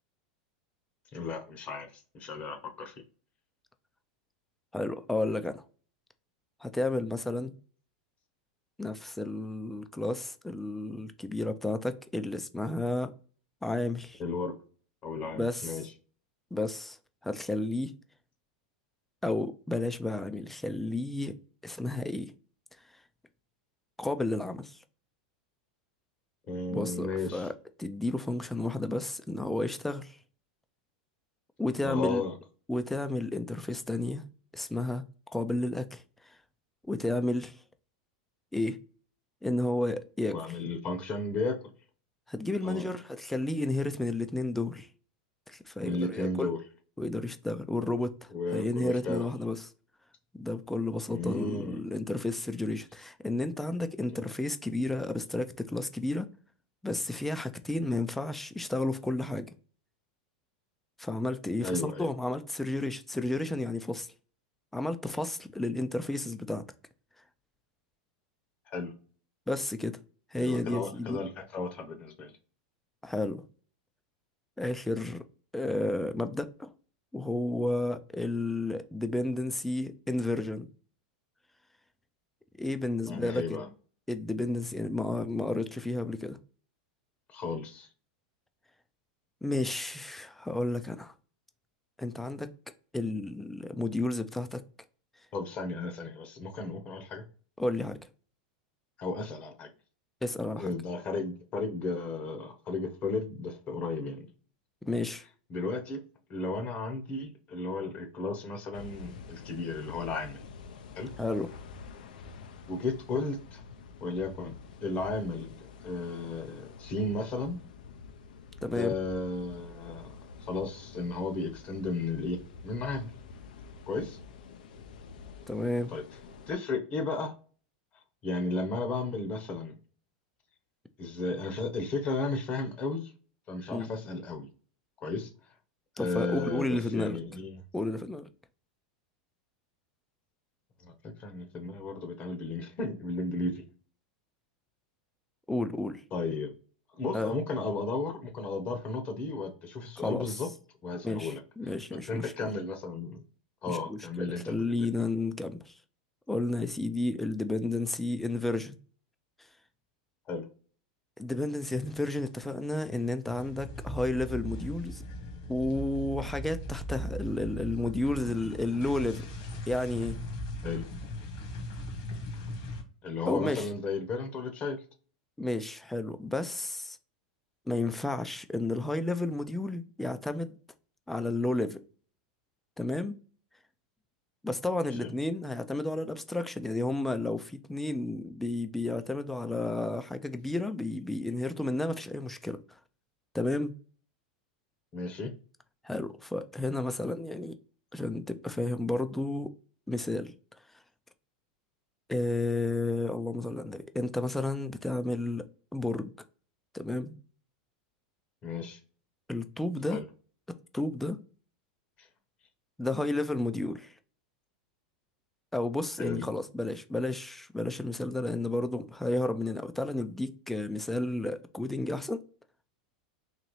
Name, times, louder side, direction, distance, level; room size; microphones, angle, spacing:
voice 1, 1.1-2.9 14.2-14.5 15.0-15.8 26.5-27.5 31.8-32.3 40.3-41.7 42.6-42.8 45.8-46.6 48.3-49.2 51.1-51.8 54.1-54.2 61.6-62.1 68.7-68.9 70.4-72.3 83.1-83.7 87.3-87.9 95.3-97.2 99.0-99.7 100.6-104.3 105.5-106.0 106.3-110.4 110.9-111.1 112.7-113.6 114.0-114.5 114.8-117.6 118.7-120.2 120.4-122.4 122.6-123.1 123.9-124.2 125.9-126.0 126.5-127.3 128.2-129.7 131.0-133.1 133.5-134.5 135.0-135.3 136.0-137.6 140.8-143.6 146.1-146.5 147.0-150.5 150.8-151.4 151.9-153.2 153.6-154.9 160.3-160.5 170.6-170.8 173.0-174.8 184.9-185.1 194.9-195.3 208.4-208.8 209.9-210.0 212.0-212.1 216.0-216.2, left 3 dB, 30° left, 0.9 m, -34 dB
voice 2, 4.7-5.6 6.6-7.6 8.8-13.1 13.6-14.2 15.3-15.8 16.5-17.0 17.2-17.9 19.2-21.4 21.6-22.3 24.0-24.8 26.7-27.5 27.8-30.2 31.6-32.2 32.7-34.2 34.5-35.0 35.3-36.0 36.8-37.6 38.5-38.8 39.4-40.3 42.3-44.9 45.5-46.5 47.0-49.7 50.4-56.3 56.8-59.5 61.0-64.1 64.7-66.6 69.5-70.0 70.3-71.2 73.0-73.4 74.6-75.2 75.5-76.7 77.1-80.7 82.6-83.6 84.1-86.4 89.4-91.1 92.0-92.5 92.9-94.6 97.6-98.0 100.2-100.7 104.9-105.2 111.2-111.5 118.6-119.0 125.5-125.9 133.7-133.9 136.0-137.2 137.7-138.3 145.5-146.0 147.1-147.3 150.0-150.4 151.0-152.5 153.7-155.7 156.3-158.8 161.2-165.0 165.5-169.3 169.7-170.2 173.3-173.7 175.4-177.0 177.7-180.5 181.1-181.8 182.8-183.2 184.4-192.6 193.3-193.7 195.8-197.6 197.9-199.5 199.9-200.3 202.1-205.4 205.7-206.1 206.7-207.2 209.3-210.0 210.7-211.2 212.8-213.9 215.5-222.2, left 2 dB, 5° left, 0.4 m, -32 dB
sound 1, 108.7-126.5, left 5 dB, 85° left, 0.6 m, -48 dB
sound 2, 161.7-162.5 162.7-172.8, equal, 65° left, 1.6 m, -39 dB
4.0 x 2.8 x 3.1 m
supercardioid pair, 135°, 5 cm